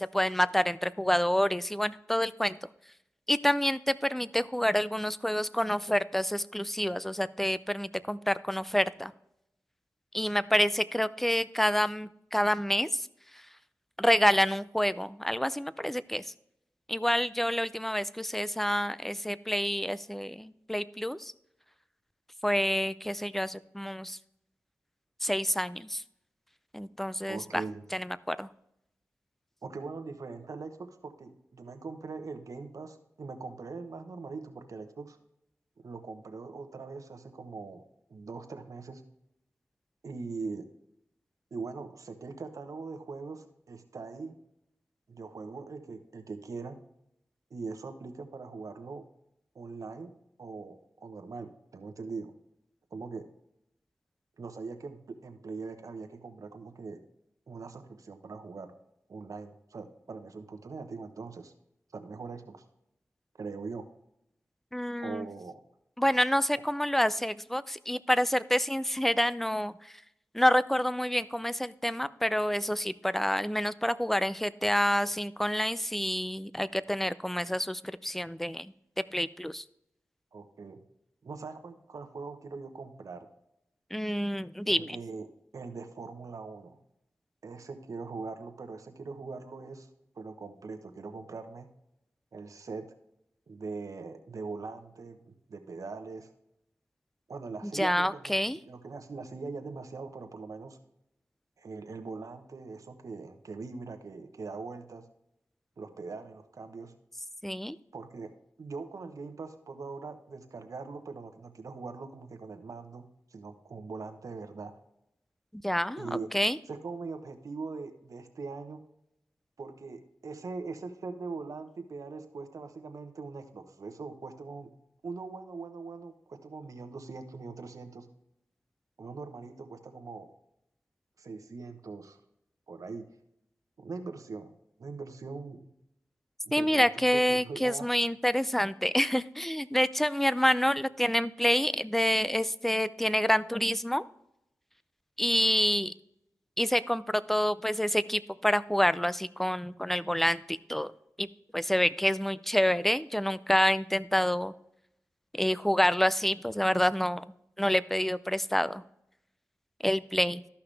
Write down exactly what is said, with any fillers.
se pueden matar entre jugadores y bueno, todo el cuento. Y también te permite jugar algunos juegos con ofertas exclusivas, o sea, te permite comprar con oferta. Y me parece, creo que cada, cada mes regalan un juego, algo así me parece que es. Igual yo la última vez que usé esa, ese Play, ese Play Plus fue, qué sé yo, hace como unos seis años. Entonces, Ok. va, ya no me acuerdo. Aunque bueno, diferente al Xbox porque yo me compré el Game Pass y me compré el más normalito porque el Xbox lo compré otra vez hace como dos, tres meses y, y bueno, sé que el catálogo de juegos está ahí, yo juego el que, el que quiera y eso aplica para jugarlo online o, o normal, tengo entendido. Como que no sabía que en, Pl- en Play había había que comprar como que una suscripción para jugar online. O sea, para mí es un punto negativo entonces. O sea, mejor Xbox, creo yo. Mm, O, bueno, no sé o- cómo lo hace Xbox y para serte sincera, no, no recuerdo muy bien cómo es el tema, pero eso sí, para, al menos para jugar en G T A cinco Online sí hay que tener como esa suscripción de, de Play Plus. o que- no sabes cuál, cuál juego quiero yo comprar. Mm, El dime. de, el de Fórmula uno. Ese quiero jugarlo, pero ese quiero jugarlo es, pero completo. Quiero comprarme el set de, de volante, de pedales. Bueno, la silla Ya, creo que ok. no, creo que la, la silla ya es demasiado, pero por lo menos el, el volante, eso que, que vibra, que, que da vueltas, los pedales, los cambios, Sí. porque yo con el Game Pass puedo ahora descargarlo, pero no, no quiero jugarlo como que con el mando, sino con un volante de verdad. Ya, Y ok. ese es como mi objetivo de, de este año, porque ese, ese set de volante y pedales cuesta básicamente un Xbox. Eso cuesta como, uno bueno, bueno, bueno, cuesta como un millón doscientos, un millón trescientos. Uno normalito cuesta como seiscientos por ahí. Una inversión, una inversión Sí, que, que el mira tiempo que que, uno que es ya, muy interesante. De hecho, mi hermano lo tiene en Play, de este, tiene Gran Turismo y, y se compró todo pues ese equipo para jugarlo así con, con el volante y todo. Y pues se ve que es muy chévere. Yo nunca he intentado eh, jugarlo así, pues la verdad no, no le he pedido prestado el Play.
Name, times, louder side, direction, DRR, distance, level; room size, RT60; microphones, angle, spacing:
voice 1, 0.0-2.6 3.3-9.1 10.1-13.0 14.0-16.2 16.9-21.3 22.4-24.2 25.2-26.0 26.7-27.6 27.9-28.5 64.7-65.3 66.0-69.7 70.3-78.7 79.1-79.6 83.9-85.0 97.7-98.6 107.4-107.8 115.6-116.6 136.5-144.0 145.2-145.9 146.6-150.9 151.2-151.3 151.5-154.5 155.3-157.2 157.6-158.8 159.8-160.4, equal, 5° left, 16 dB, 0.4 m, -28 dB
voice 2, 27.3-27.8 29.6-35.2 35.8-37.8 38.1-39.0 40.0-40.7 41.5-44.4 45.1-46.8 47.5-49.0 49.5-50.1 50.4-52.3 52.9-53.2 54.4-57.0 57.5-58.7 59.1-61.5 61.9-62.6 63.4-63.8 65.0-65.6 80.3-80.8 81.2-83.3 84.7-85.3 85.5-86.8 87.4-89.9 90.1-91.7 92.3-92.9 93.5-96.3 97.3-98.4 98.7-100.8 101.6-105.1 105.8-106.9 107.9-108.3 108.6-114.7 116.0-116.3 116.7-118.8 119.6-124.7 125.0-128.1 129.0-130.3 131.2-132.2 132.7-133.0 133.8-134.5 134.8-135.7 136.4-137.9, right 4 dB, 80° right, 7 dB, 1.1 m, -41 dB
13.5 x 5.8 x 3.4 m, 0.79 s
wide cardioid pair, 70°, 6 cm